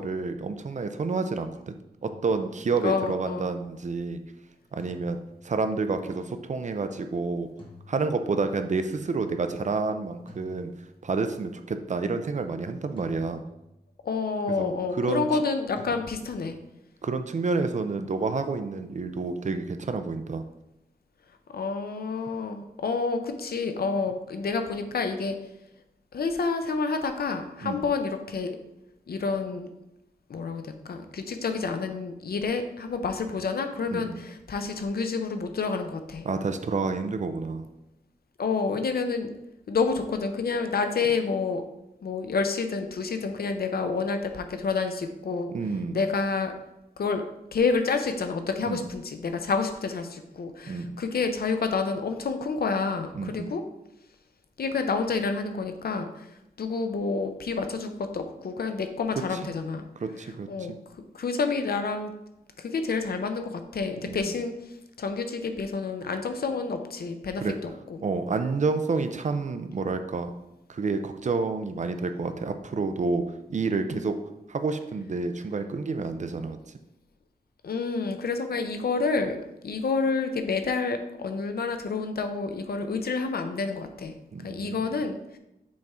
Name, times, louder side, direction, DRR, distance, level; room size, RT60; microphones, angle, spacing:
voice 1, 0.0-1.8 2.0-4.2 4.7-5.2 5.4-7.5 7.9-10.7 11.0-13.4 14.6-15.3 17.0-20.4 27.6-27.8 33.9-34.2 36.2-37.7 45.5-46.0 48.7-48.8 50.7-51.0 53.1-53.5 59.3-59.4 60.0-60.8 64.0-64.2 67.4-67.5 68.0-70.3 70.7-73.2 73.5-74.2 74.5-76.6 84.3-85.0, right 4 dB, 50° right, 8 dB, 0.5 m, -29 dB
sound 1, 2.0-3.0 4.8-5.9 7.6-8.7 10.3-11.4 13.0-14.1 15.8-16.6, left 3 dB, 30° left, 1.4 m, -51 dB
voice 2, 2.8-3.5 14.0-16.6 21.5-25.4 26.1-28.6 29.1-29.7 30.3-36.3 38.4-39.3 39.7-41.6 42.0-45.5 45.9-46.5 47.0-47.2 47.5-53.6 54.6-56.3 56.6-59.9 60.5-60.7 61.1-62.1 62.6-64.5 65.0-67.4 77.6-79.4 79.6-84.1 84.4-85.1, left 4 dB, 75° left, 7 dB, 0.6 m, -29 dB
6.3 x 3.5 x 4.3 m, 0.89 s
wide cardioid pair, 125°, 16 cm